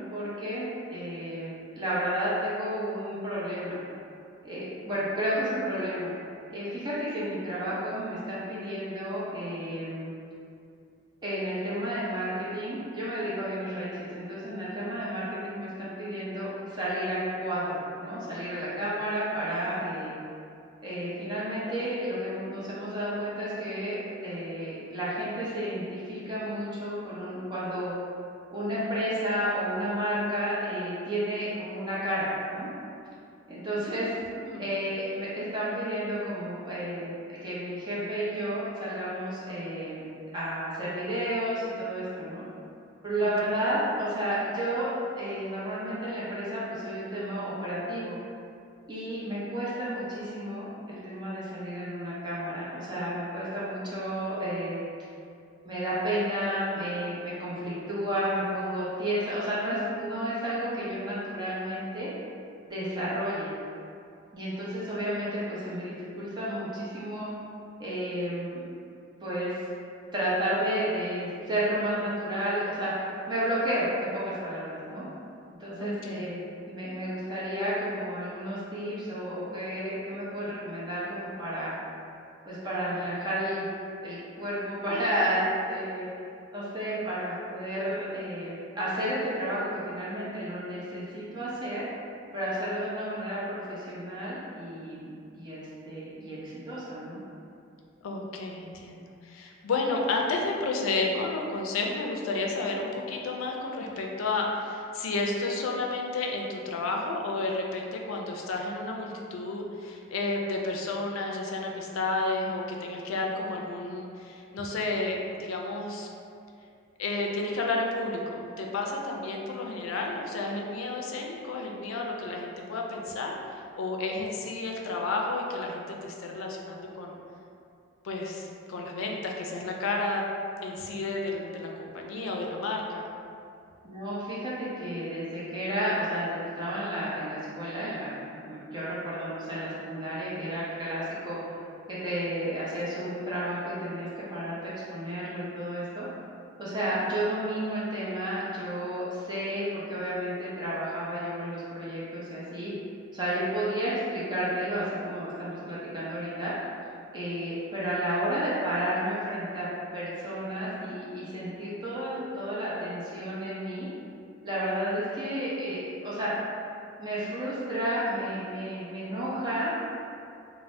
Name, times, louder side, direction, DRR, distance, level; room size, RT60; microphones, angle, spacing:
voice 1, 0.1-3.8 4.4-6.1 6.5-10.1 11.2-20.1 20.8-27.9 28.5-32.7 33.5-34.2 34.6-40.0 40.3-42.4 43.0-44.9 45.2-48.2 48.9-54.8 55.6-62.1 62.7-63.5 64.3-67.3 67.8-68.6 69.2-69.6 70.1-75.0 75.6-76.4 76.7-81.7 82.5-83.7 84.0-86.1 86.5-91.8 92.3-97.2 133.8-138.2 138.5-141.6 141.9-146.1 146.6-152.7 153.1-156.5 157.1-159.7 159.9-163.9 164.4-166.3 167.0-169.8, equal, 20° right, -9 dB, 0.6 m, -32 dB
voice 2, 43.2-43.6 75.8-76.3 98.0-116.1 117.0-127.2 128.0-130.2 130.6-133.1, left 3 dB, 85° left, 1 dB, 0.4 m, -31 dB
2.6 x 2.0 x 3.2 m, 2.5 s
head